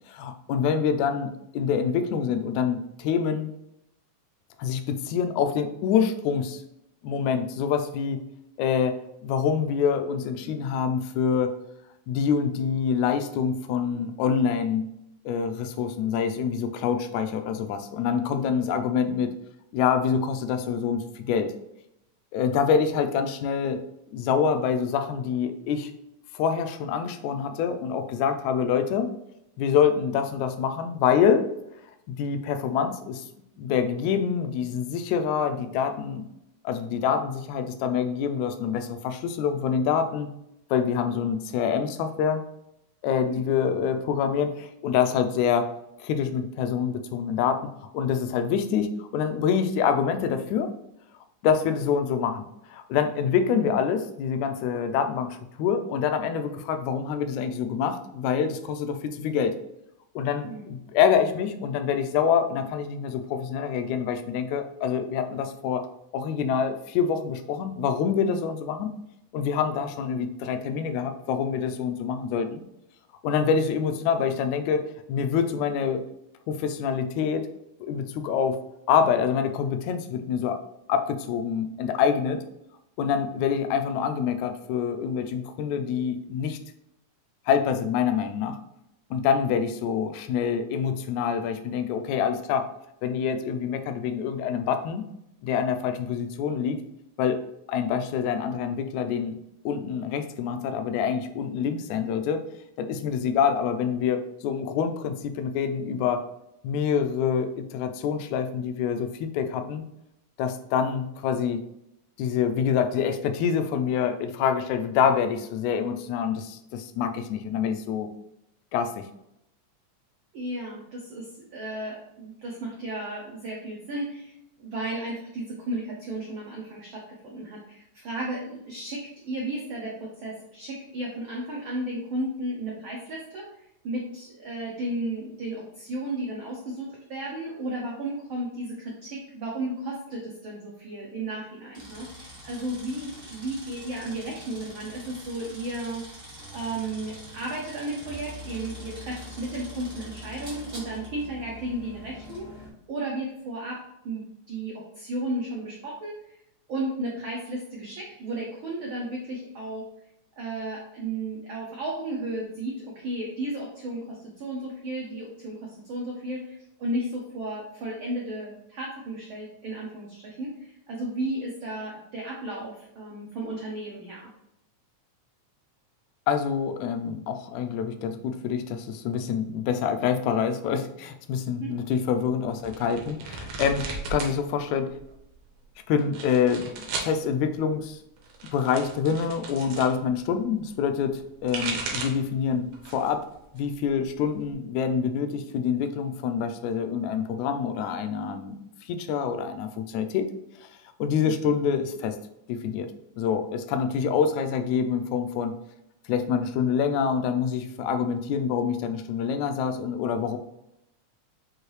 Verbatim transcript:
Und wenn wir dann in der Entwicklung sind und dann Themen sich beziehen auf den Ursprungsmoment, sowas wie, äh, warum wir uns entschieden haben für die und die Leistung von Online äh, Ressourcen, sei es irgendwie so Cloud-Speicher oder sowas. Und dann kommt dann das Argument mit, ja, wieso kostet das so so und so viel Geld? Äh, da werde ich halt ganz schnell sauer bei so Sachen, die ich vorher schon angesprochen hatte und auch gesagt habe, Leute, wir sollten das und das machen, weil die Performance ist mehr gegeben, die ist sicherer, die Daten, also die Datensicherheit ist da mehr gegeben, du hast eine bessere Verschlüsselung von den Daten, weil wir haben so eine C R M-Software, äh, die wir äh, programmieren, und da ist halt sehr kritisch mit personenbezogenen Daten, und das ist halt wichtig, und dann bringe ich die Argumente dafür, dass wir das so und so machen. Und dann entwickeln wir alles, diese ganze Datenbankstruktur, und dann am Ende wird gefragt, warum haben wir das eigentlich so gemacht? Weil das kostet doch viel zu viel Geld. Und dann ärgere ich mich und dann werde ich sauer und dann kann ich nicht mehr so professionell reagieren, weil ich mir denke, also wir hatten das vor original vier Wochen besprochen, warum wir das so und so machen, und wir haben da schon irgendwie drei Termine gehabt, warum wir das so und so machen sollten. Und dann werde ich so emotional, weil ich dann denke, mir wird so meine Professionalität in Bezug auf Arbeit, also meine Kompetenz wird mir so abgezogen, enteignet, und dann werde ich einfach nur angemeckert für irgendwelche Gründe, die nicht haltbar sind, meiner Meinung nach. Und dann werde ich so schnell emotional, weil ich mir denke, okay, alles klar, wenn ihr jetzt irgendwie meckert wegen irgendeinem Button, der an der falschen Position liegt, weil ein beispielsweise ein anderer Entwickler den unten rechts gemacht hat, aber der eigentlich unten links sein sollte, dann ist mir das egal. Aber wenn wir so um Grundprinzipien reden, über mehrere Iterationsschleifen, die wir so Feedback hatten, dass dann quasi diese, wie gesagt, diese Expertise von mir in Frage gestellt wird, da werde ich so sehr emotional und das, das mag ich nicht. Und dann werde ich so garstig. Ja, das ist, äh, das macht ja sehr viel Sinn, weil einfach diese Kommunikation schon am Anfang stattgefunden hat. Frage, schickt ihr, wie ist da der Prozess? Schickt ihr von Anfang an den Kunden eine Preisliste mit äh, den, den Optionen, die dann ausgesucht werden? Oder warum kommt diese Kritik, warum kostet es denn so viel im Nachhinein? Ne? Also wie, wie geht ihr an die Rechnungen ran? Ist es so, ihr ähm, arbeitet an dem Projekt, ihr, ihr trefft mit dem Kunden Entscheidungen und dann hinterher kriegen die eine Rechnung? Oder wird vorab die Optionen schon besprochen und eine Preisliste geschickt, wo der Kunde dann wirklich auch äh, auf Augenhöhe sieht, okay, diese Option kostet so und so viel, die Option kostet so und so viel, und nicht so vor vollendete Tatsachen gestellt, in Anführungsstrichen. Also wie ist da der Ablauf ähm, vom Unternehmen her? Also ähm, auch eigentlich, glaube ich, ganz gut für dich, dass es so ein bisschen besser ergreifbarer ist, weil es ist ein bisschen mhm. natürlich verwirrend aus der Kalten. Ähm, kannst du dir so vorstellen, ich bin äh, Testentwicklungsbereich drin und da habe ich meine Stunden. Das bedeutet, ähm, wir definieren vorab, wie viele Stunden werden benötigt für die Entwicklung von beispielsweise irgendeinem Programm oder einem Feature oder einer Funktionalität. Und diese Stunde ist fest definiert. So, es kann natürlich Ausreißer geben in Form von vielleicht mal eine Stunde länger und dann muss ich argumentieren, warum ich da eine Stunde länger saß und, oder warum,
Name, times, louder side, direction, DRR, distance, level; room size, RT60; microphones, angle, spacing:
voice 1, 0.1-3.5 4.6-6.6 7.0-8.2 8.6-11.5 12.1-14.9 15.2-19.3 19.7-21.5 22.3-23.8 24.1-25.9 26.3-29.1 29.6-31.5 32.1-33.3 33.6-36.3 36.6-40.3 40.7-42.4 43.0-45.7 46.0-50.7 51.4-59.5 60.1-65.9 66.1-68.9 69.3-72.6 73.2-76.0 76.5-77.4 77.8-78.6 78.9-80.6 80.9-82.4 83.0-86.6 87.5-88.6 89.1-92.7 93.0-95.0 95.4-96.8 97.2-97.4 97.7-99.4 99.6-102.4 102.8-106.2 106.6-109.8 110.4-111.6 112.2-118.1 118.7-119.1 176.3-184.9 185.9-186.7 187.0-188.0 188.5-193.2 193.5-198.6 198.8-200.3 201.0-202.2 202.5-202.9 203.2-205.6 206.1-210.4, left 7 dB, 80° left, 8 dB, 1.8 m, -26 dB
voice 2, 120.3-133.5 133.8-156.4 156.7-159.9 160.4-174.3 181.6-181.7 201.2-201.3, right 1 dB, 85° right, -3 dB, 1.1 m, -34 dB
sound 1, 141.7-151.3 152.2-152.4, equal, 30° right, 0.6 m, -46 dB
sound 2, 146.3-152.7, left 2 dB, 65° left, 0.4 m, -45 dB
sound 3, 182.6-184.4 184.7-185.3 186.0-187.1 188.2-189.9 191.2-192.3 192.7-193.2 193.6-194.5, right 4 dB, 70° right, 1.6 m, -35 dB
6.2 x 2.7 x 3.1 m, 0.81 s
omnidirectional pair, 3.4 m